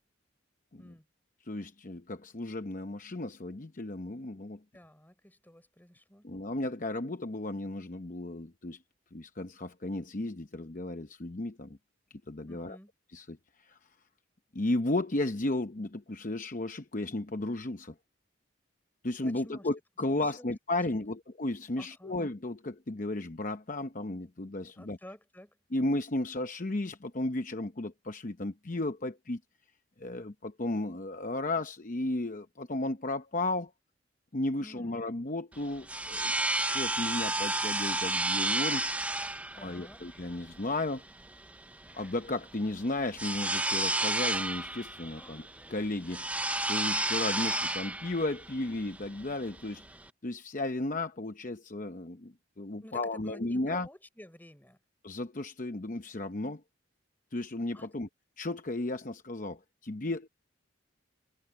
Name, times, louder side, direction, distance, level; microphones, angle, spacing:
voice 1, 1.5-4.6 6.2-8.8 9.1-11.8 12.3-12.8 13.1-13.8 14.5-17.9 19.0-25.0 25.7-29.4 30.0-33.7 34.3-36.3 36.6-38.8 39.6-41.0 41.9-45.4 45.7-49.8 50.2-53.9 55.0-56.6 57.3-58.1 58.4-60.3, left 2 dB, 45° left, 0.8 m, -34 dB
voice 2, 4.7-6.3 12.5-12.9 19.2-19.7 20.2-21.2 21.8-22.2 24.7-25.6 34.6-35.1 39.5-40.0 45.2-45.4 52.8-54.8 57.7-57.9, left 1 dB, 10° left, 4.7 m, -51 dB
sound 1, 35.5-50.1, right 2 dB, 5° right, 0.6 m, -32 dB
head